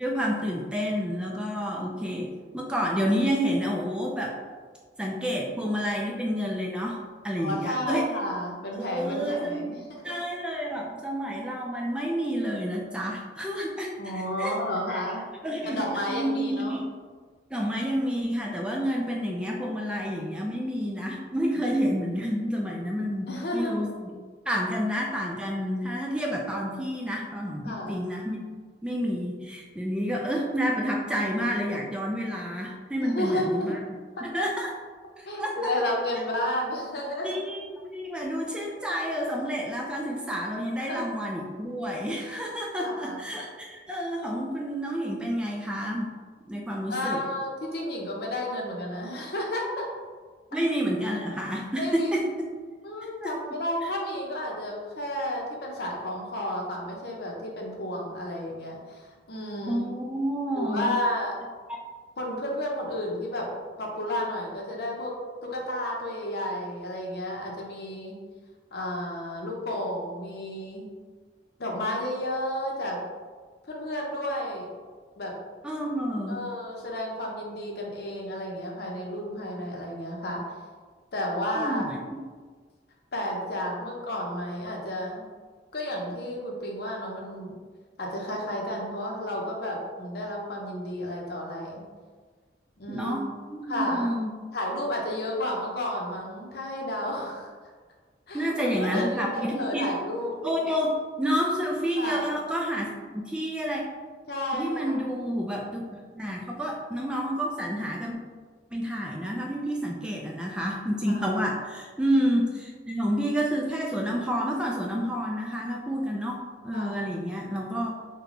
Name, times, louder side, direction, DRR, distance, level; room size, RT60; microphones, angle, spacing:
voice 1, 0.0-4.4 5.0-8.1 8.7-9.7 10.0-13.9 14.4-14.6 14.9-15.0 15.4-16.9 17.5-24.1 24.5-28.4 28.8-33.8 34.2-34.7 35.2-35.9 37.2-46.1 46.5-47.2 50.5-52.3 53.2-53.3 59.7-60.9 75.6-76.4 81.5-82.0 92.9-94.3 98.3-99.9 100.4-103.8 104.5-108.1 108.7-116.4 116.6-117.9, equal, 5° right, -2 dB, 0.3 m, -29 dB
voice 2, 7.4-10.2 14.0-15.2 15.6-16.8 23.3-23.9 27.6-28.0 33.0-33.7 34.2-34.3 35.3-37.4 40.8-41.1 42.8-43.3 46.9-49.9 51.8-52.1 52.8-59.9 60.5-61.3 62.2-63.5 63.8-65.1 65.4-68.2 68.7-70.9 71.6-73.0 73.7-74.7 75.2-75.4 76.3-80.4 81.1-81.8 83.1-85.2 85.7-87.5 88.0-91.8 92.8-93.2 93.7-94.1 94.5-97.5 98.3-100.3 102.0-102.4 104.3-105.0 111.0-111.2 116.7-117.0, left 1 dB, 60° left, -1 dB, 0.7 m, -32 dB
3.3 x 2.2 x 3.7 m, 1.5 s
head